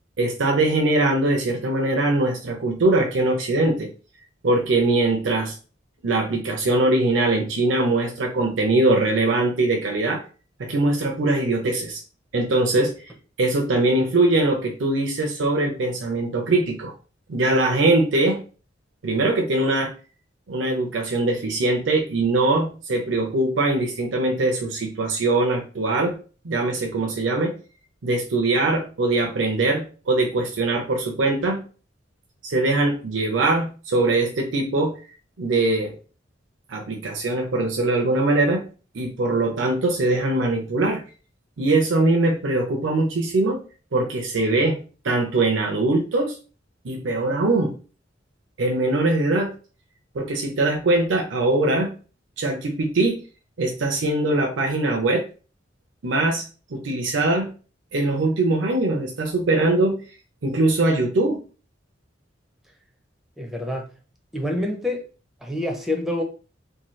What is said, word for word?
está degenerando de cierta manera nuestra cultura aquí en Occidente, porque mientras la aplicación original en China muestra contenido relevante y de calidad, aquí muestra puras idioteces. Entonces, eso también influye en lo que tú dices sobre el pensamiento crítico. Ya la gente, primero que tiene una, una educación deficiente y no se preocupa indistintamente de su situación actual, llámese como se llame, de estudiar o de aprender o de cuestionar por su cuenta, se dejan llevar sobre este tipo de aplicaciones, por decirlo de alguna manera, y por lo tanto se dejan manipular. Y eso a mí me preocupa muchísimo porque se ve tanto en adultos y peor aún, en menores de edad. Porque si te das cuenta, ahora ChatGPT está siendo la página web más utilizada en los últimos años. Está superando incluso a YouTube. Es verdad. Igualmente, ahí haciendo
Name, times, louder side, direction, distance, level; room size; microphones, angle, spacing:
voice 1, 0.2-3.9 4.4-5.5 6.0-10.2 10.6-12.0 12.3-12.9 13.4-16.9 17.3-18.4 19.0-19.9 20.5-26.2 26.4-27.6 28.0-31.6 32.4-34.9 35.4-35.9 36.7-38.6 38.9-41.0 41.6-43.6 43.9-44.8 45.0-46.4 46.8-47.7 48.6-49.5 50.1-51.9 52.4-53.2 53.6-55.2 56.0-56.4 56.7-57.5 57.9-60.0 60.4-61.4, right 2 dB, 85° right, 0.6 m, -22 dB
voice 2, 63.4-63.9 64.3-65.0 65.4-66.2, left 1 dB, ahead, 0.4 m, -26 dB
2.7 x 2.3 x 3.1 m
head